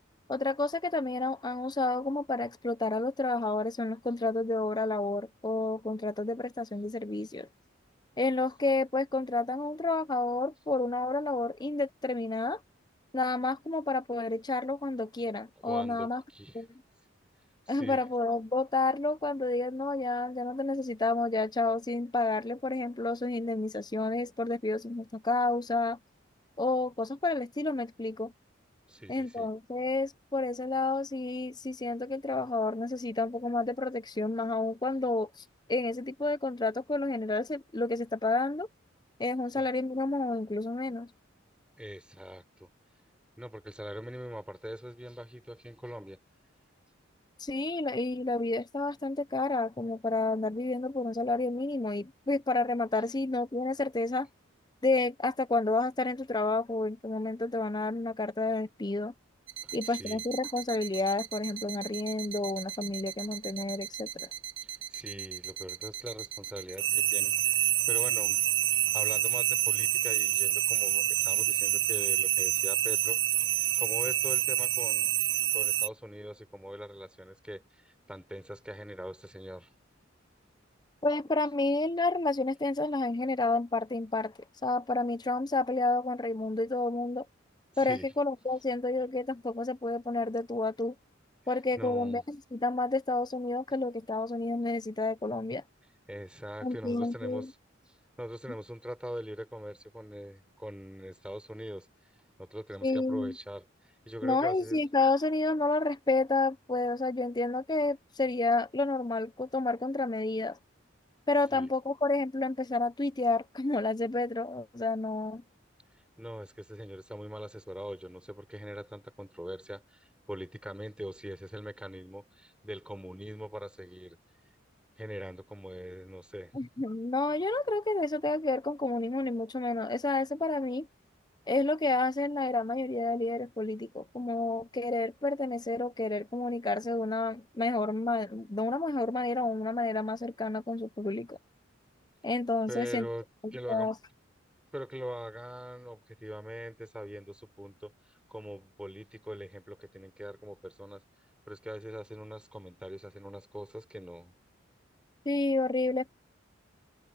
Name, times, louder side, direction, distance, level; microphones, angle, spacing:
voice 1, 0.3-7.5 8.2-12.6 13.1-16.2 16.5-16.7 17.7-26.0 26.6-28.3 29.1-35.3 35.7-38.7 39.2-41.1 47.4-54.3 54.8-59.1 59.7-64.3 81.0-84.3 84.6-87.3 87.8-90.9 91.5-95.6 96.6-97.5 102.8-103.3 104.2-110.6 111.3-115.4 126.5-130.9 131.5-141.4 142.2-143.1 143.4-143.9 155.3-156.1, left 2 dB, 20° left, 0.6 m, -30 dB
voice 2, 15.7-16.6 17.7-18.0 28.9-29.5 39.6-39.7 41.8-42.7 43.4-46.2 59.6-60.2 64.6-68.4 68.7-73.2 73.8-75.1 75.5-79.7 87.7-88.0 91.7-92.2 96.1-97.5 98.2-101.9 102.4-103.6 104.1-104.8 111.5-111.7 116.2-120.0 120.3-124.2 125.0-126.5 142.7-143.3 143.5-143.9 144.7-147.9 148.3-151.0 151.5-154.3, equal, 5° right, 6.2 m, -42 dB
sound 1, 59.5-75.9, right 13 dB, 80° right, 1.2 m, -28 dB
head